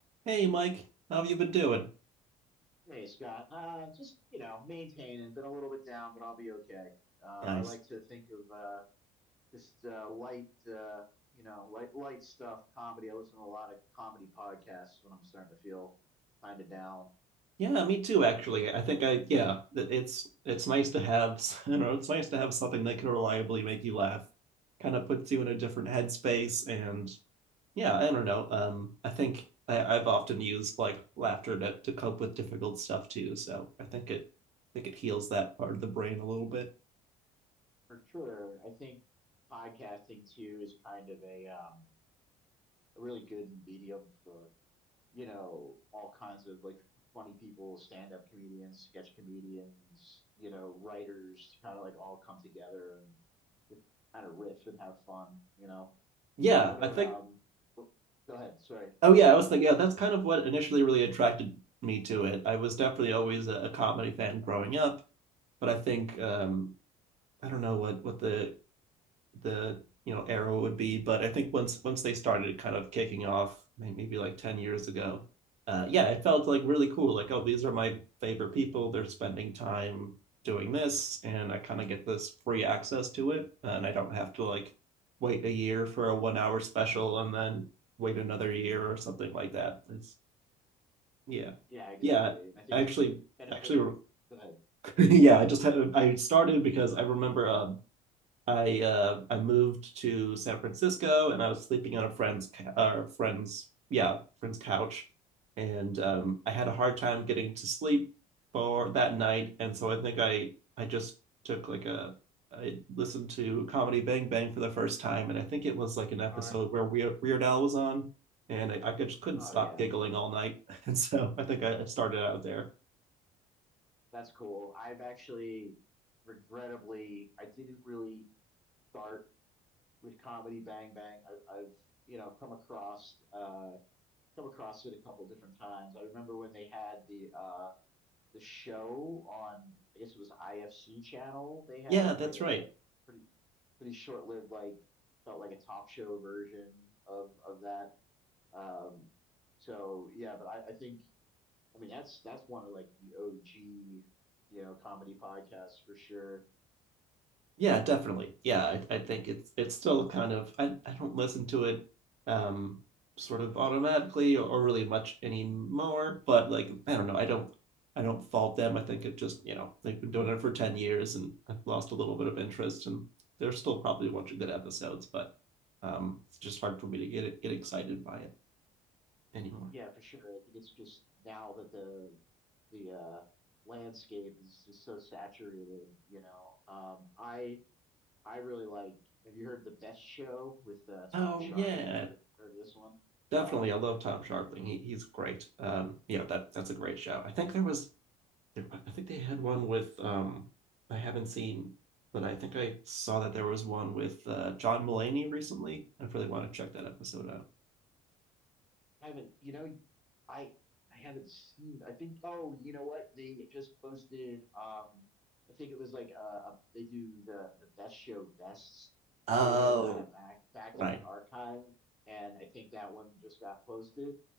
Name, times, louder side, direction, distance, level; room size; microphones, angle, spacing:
voice 1, 0.3-0.8 1.1-1.9 7.4-7.7 17.6-24.2 24.8-27.2 27.8-34.2 34.7-36.7 56.4-57.1 59.0-61.5 61.8-65.0 65.6-66.7 67.4-68.5 69.4-69.8 70.1-75.2 75.7-80.1 80.4-84.7 85.2-87.7 88.0-90.1 91.3-91.6 92.0-92.3 92.7-93.2 93.5-93.9 95.0-97.8 98.5-103.6 103.9-105.0 105.6-108.1 108.5-110.5 110.8-111.1 111.4-112.1 112.5-118.1 118.5-122.6 141.9-142.6 157.6-161.8 162.3-162.8 163.2-167.5 168.0-173.0 173.4-175.3 175.8-178.3 179.3-179.7 191.1-192.1 193.3-197.9 198.6-200.4 200.9-201.7 202.1-207.4 219.3-220.0 220.7-221.0, right 5 dB, 50° right, 0.5 m, -31 dB
voice 2, 2.9-6.9 7.2-8.8 9.5-11.0 11.3-15.9 16.4-17.1 37.9-39.0 39.5-41.9 43.0-44.5 45.1-46.7 47.1-53.2 53.7-53.8 54.1-55.9 56.7-57.3 57.8-57.9 58.3-58.9 91.7-93.0 93.4-93.9 94.3-94.6 106.0-106.3 116.3-116.6 119.4-119.8 124.1-125.7 126.2-128.2 128.9-129.2 130.0-131.7 132.1-133.8 134.4-137.7 138.3-142.7 143.1-143.2 143.8-144.7 145.3-147.9 148.5-149.1 149.6-151.0 151.7-154.0 154.5-156.4 179.7-182.2 182.7-183.2 183.6-187.6 188.2-188.9 189.2-192.9 193.3-193.6 209.0-209.8 210.3-210.5 210.9-215.0 215.6-218.9 219.4-221.7 222.1-224.1, left 1 dB, ahead, 0.8 m, -47 dB
2.2 x 2.1 x 3.1 m
cardioid pair, 105°, 14 cm